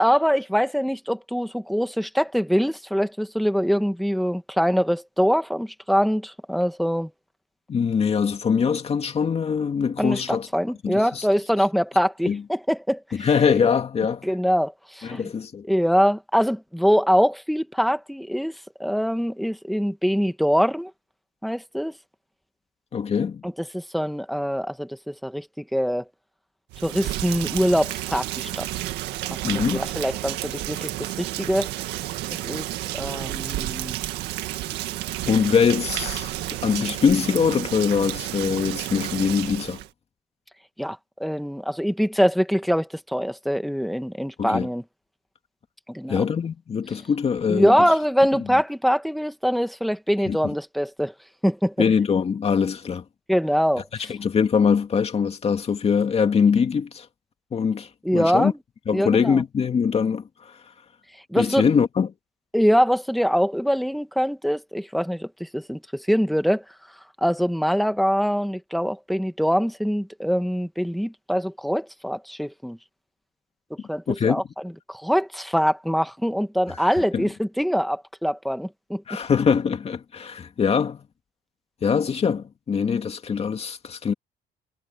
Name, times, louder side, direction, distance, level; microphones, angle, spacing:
voice 1, 0.0-7.1 10.0-13.3 14.2-15.3 15.7-20.9 21.4-21.9 23.4-26.1 26.8-28.7 29.5-31.7 32.5-32.7 32.9-34.0 40.8-44.8 45.9-46.3 47.5-51.1 51.4-51.7 53.3-54.1 58.0-58.6 58.9-59.4 61.3-61.7 62.5-66.6 67.2-72.8 73.7-74.4 74.9-79.2, equal, ahead, 1.7 m, -23 dB
voice 2, 7.7-10.5 10.8-11.3 12.2-12.4 13.2-14.2 15.0-15.6 22.9-23.4 29.4-29.8 35.3-36.3 36.6-39.8 44.4-44.7 46.1-47.8 50.3-50.5 51.8-53.0 54.1-57.1 57.5-58.5 58.9-60.6 61.4-62.1 74.1-74.4 77.1-77.3 79.1-81.0 81.8-84.1, left 6 dB, 35° left, 2.3 m, -23 dB
Rain, 26.7-39.9, right 15 dB, 85° right, 1.8 m, -31 dB
cardioid pair, 110°, 17 cm